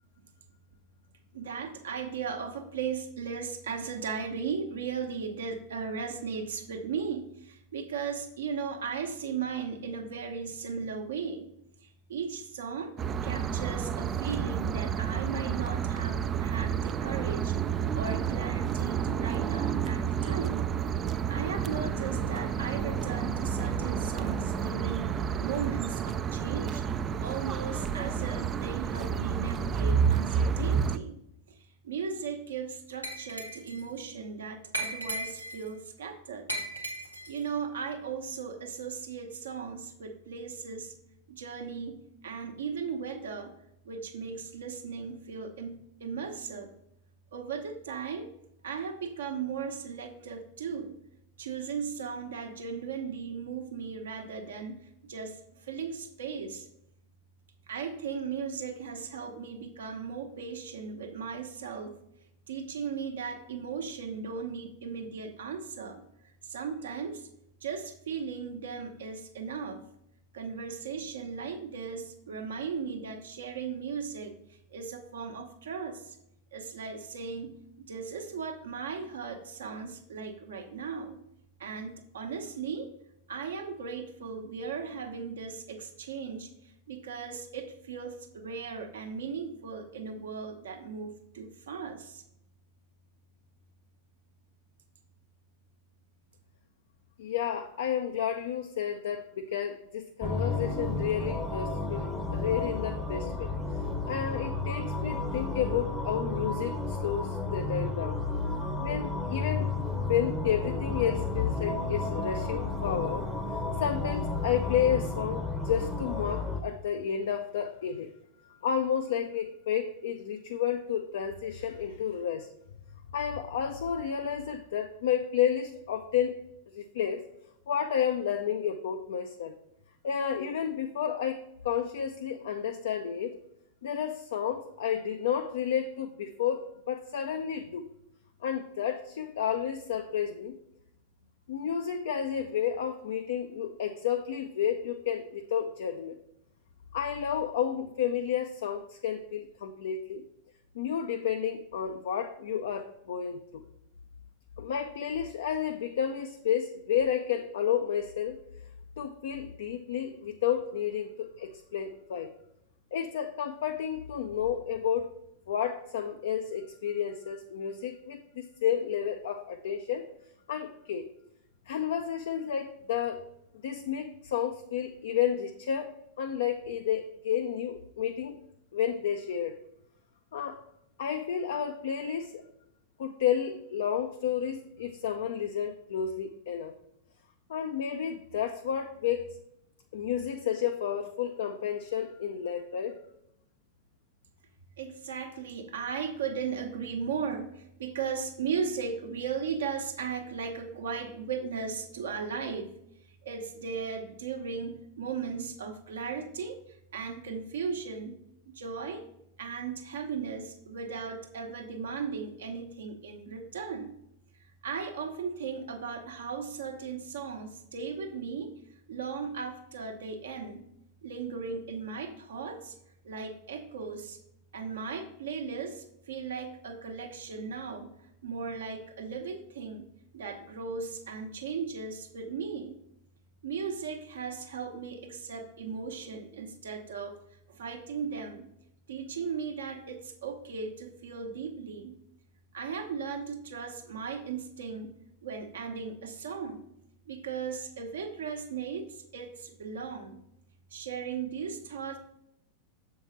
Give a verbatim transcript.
That idea of a playlist as a diary really de- uh, resonates with me because you know I see mine in a very similar way. Each song captures a feeling that I might not have had the courage or clarity to write down directly. I have noticed that I return to certain songs during moments of change, almost as if they need to navigate uncertainty. Music gives structure to emotion that otherwise feel scattered. You know, I also associate songs with places, journey, and even weather, which makes listening feel im- immersive. Over the time, I have become more selective too, choosing songs that genuinely move me rather than just filling space. I think music has helped me become more patient with myself, teaching me that emotion don't need immediate answer. Sometimes just feeling them is enough. Conversation like this remind me that sharing music is a form of trust. It's like saying, this is what my heart sounds like right now. And honestly, I am grateful we are having this exchange because it feels rare and meaningful in a world that moves too fast. Yeah, I am glad you said that because this conversation really was rare in the best way. And it takes me think about how music slows the day down. When even when everything else feels like it's rushing forward, sometimes I play a song just to mark at the end of the day, almost like a quick ritual to transition into rest. I have also realized that my playlist often reflects what I am learning about myself. Uh, even before I consciously understand it, there are songs I did not relate to before but suddenly do. And that shift always surprised me. Music as a way of meeting you exactly where you can without judgment. I love how familiar songs can feel completely new depending on what you are going through. My playlist has become a space where I can allow myself to feel deeply without needing to explain why. It's uh, comforting to know about what someone else experiences music with the same level of attention and care. Conversations like the this make songs feel even richer, unlike they gain new meaning when they shared. Uh, I feel our playlist could tell long stories if someone listened closely enough. And maybe that's what makes music such a powerful companion in life, right? Exactly, I couldn't agree more because music really does act like a quiet witness to our life. It's there during moments of clarity and confusion, joy and heaviness without ever demanding anything in return. I often think about how certain songs stay with me long after they end, lingering in my thoughts like echoes, and my playlists feel like a collection now, more like a living thing that grows and changes with me. Music has helped me accept emotion instead of fighting them, teaching me that it's okay to feel deeply. I have learned to trust my instinct when ending a song because if it resonates, it's belong. Sharing these thoughts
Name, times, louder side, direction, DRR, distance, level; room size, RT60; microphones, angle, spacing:
voice 1, 1.3-11.5 12.1-12.9 13.2-17.5 17.9-20.7 21.3-26.8 27.2-31.2 31.8-36.5 37.3-40.9 41.3-43.5 43.8-46.7 47.3-48.3 48.6-50.9 51.4-55.4 55.7-56.7 57.7-62.0 62.5-66.0 66.4-67.3 67.6-69.8 70.3-74.3 74.7-76.1 76.5-81.2 81.6-82.9 83.3-86.5 86.9-92.2 194.8-202.7 203.2-206.6 206.9-208.2 208.5-209.1 209.4-213.9 214.6-218.5 218.9-220.7 221.0-222.7 223.0-224.2 224.5-227.9 228.2-229.9 230.1-232.8 233.4-237.1 237.5-238.4 238.9-242.0 242.5-244.9 245.2-246.6 247.1-248.9 249.1-250.2 250.7-252.0, right 6 dB, 65° right, 5 dB, 1.0 m, -37 dB
sound 1, 13.0-31.0, right 7 dB, 25° right, 0.3 m, -30 dB
Glass, 33.0-33.8 34.7-35.7 36.5-37.4, right 1 dB, 90° right, 1.1 m, -36 dB
voice 2, 97.2-103.5 104.1-108.2 108.8-113.3 113.8-118.1 118.6-122.5 123.1-126.4 126.7-127.2 127.7-129.5 130.0-133.4 133.8-137.9 138.4-140.6 141.5-146.2 146.9-150.2 150.7-153.6 154.6-158.4 159.0-162.3 162.9-165.1 165.5-170.1 170.5-171.1 171.7-173.3 173.6-175.9 176.2-178.4 178.7-179.6 180.3-180.6 181.0-182.4 183.0-186.7 187.5-189.4 189.9-193.0, left 8 dB, 60° left, 6 dB, 0.4 m, -31 dB
sound 2, 100.2-116.6, left 3 dB, 5° left, 0.7 m, -32 dB
7.2 x 4.6 x 4.1 m, 0.78 s
figure-of-eight pair, 90°, 0 cm